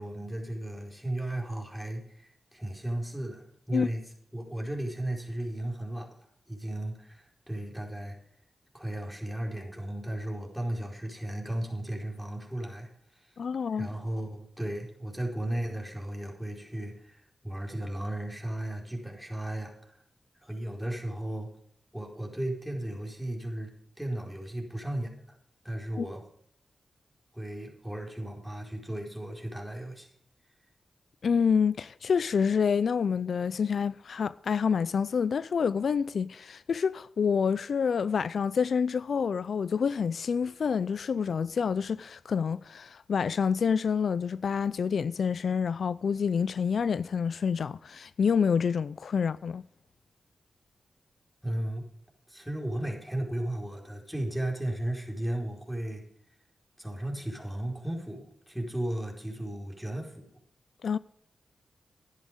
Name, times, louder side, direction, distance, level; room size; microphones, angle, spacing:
voice 1, 0.0-4.0 4.3-6.1 6.5-8.2 8.7-13.2 13.7-20.0 20.4-21.5 21.9-23.7 24.0-25.1 25.6-26.2 27.3-30.1 51.4-51.9 52.3-56.0 56.8-60.2, right 1 dB, ahead, 4.5 m, -35 dB
voice 2, 13.4-13.9 31.2-49.6 60.8-61.0, left 6 dB, 75° left, 0.4 m, -27 dB
13.0 x 10.5 x 5.1 m
cardioid pair, 60°, 0 cm